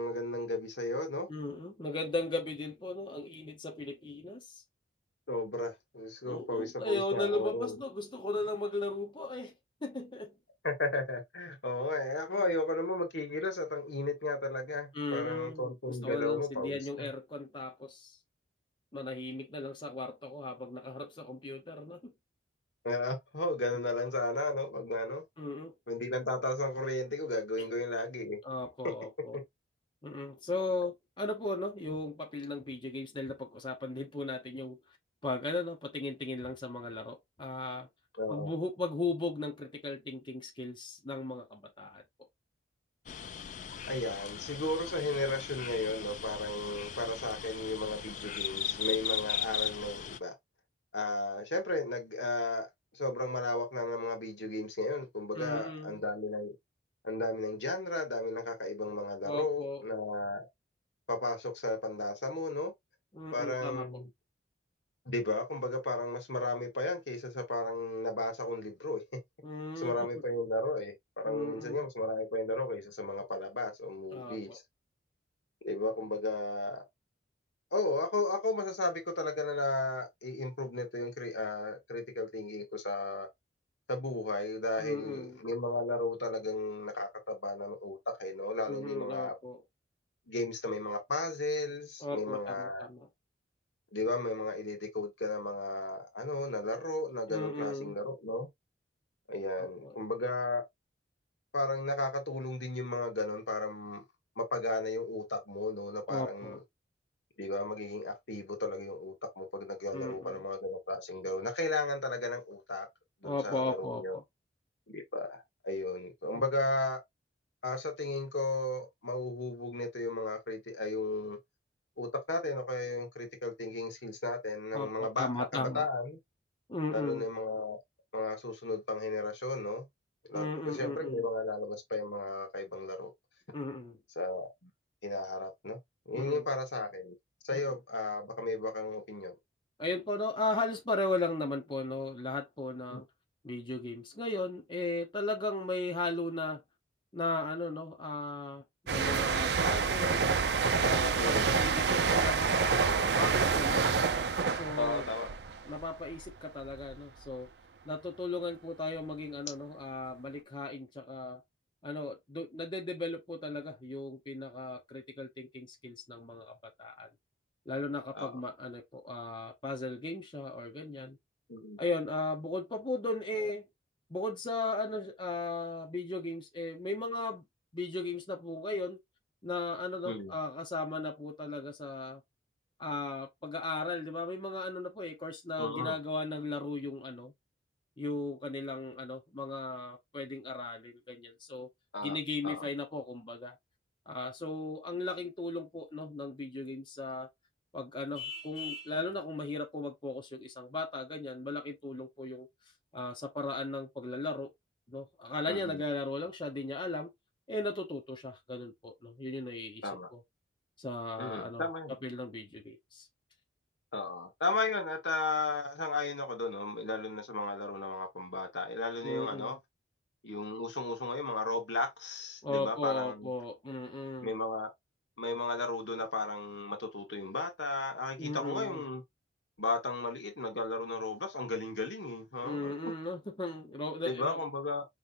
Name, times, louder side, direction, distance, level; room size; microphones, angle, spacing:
voice 1, 0.0-1.3 5.3-7.8 10.6-17.1 22.8-25.2 25.9-28.4 28.8-28.9 29.3-29.4 38.2-38.5 43.9-50.3 50.9-52.7 52.9-56.6 57.0-60.4 61.1-62.7 63.3-64.1 65.1-69.0 69.8-74.6 75.6-76.8 77.7-83.3 83.9-89.3 90.3-92.9 93.9-98.5 99.3-100.6 101.5-104.0 104.4-106.6 107.4-112.9 113.2-114.2 114.9-117.0 117.6-121.4 122.0-126.2 126.9-127.8 128.1-129.9 130.3-133.1 134.2-134.7 135.0-135.8 136.1-137.1 137.4-139.3 142.9-143.0 151.1-151.5 154.8-155.3 168.1-168.4 171.5-171.8 180.0-180.4 185.6-186.0 191.9-192.2 192.4-192.7 205.5-205.8 209.8-210.1 211.2-211.9 213.9-219.6 220.2-223.3 224.2-224.7 225.2-229.0 229.6-232.9 234.0-234.8, left 2 dB, 80° left, 1.3 m, -34 dB
voice 2, 1.3-4.6 6.3-9.5 9.8-10.4 14.9-18.1 18.9-22.1 25.4-25.7 28.4-29.4 30.0-34.8 35.2-37.9 38.3-42.0 55.3-56.0 59.2-59.8 63.1-63.8 69.4-70.1 71.2-71.9 74.1-74.6 84.8-85.4 88.7-89.6 92.0-93.1 97.3-98.0 99.6-99.9 106.1-106.6 109.9-110.4 113.2-114.2 116.3-116.4 124.7-125.8 126.7-127.3 130.3-131.3 133.5-134.0 136.1-136.4 137.5-137.6 139.8-143.1 143.4-146.6 147.1-150.3 150.7-153.9 154.5-155.0 155.7-157.5 157.8-161.4 161.8-167.1 167.7-171.2 171.8-173.7 174.1-177.5 177.7-179.0 179.4-182.2 182.8-187.3 188.0-191.7 192.0-193.5 194.1-197.3 197.7-202.5 202.9-204.5 204.9-207.1 207.5-210.2 210.8-211.6 212.0-213.1 219.0-219.6 222.4-224.3 228.2-228.8 232.4-234.4, left 2 dB, 25° left, 0.9 m, -37 dB
sound 1, 43.1-50.2, left 9 dB, 45° left, 0.3 m, -38 dB
sound 2, 148.9-156.3 156.6-156.9, right 5 dB, 65° right, 0.5 m, -28 dB
Vehicle horn car horn honking, 198.1-199.0, left 5 dB, ahead, 3.3 m, -41 dB
5.4 x 3.1 x 2.5 m
head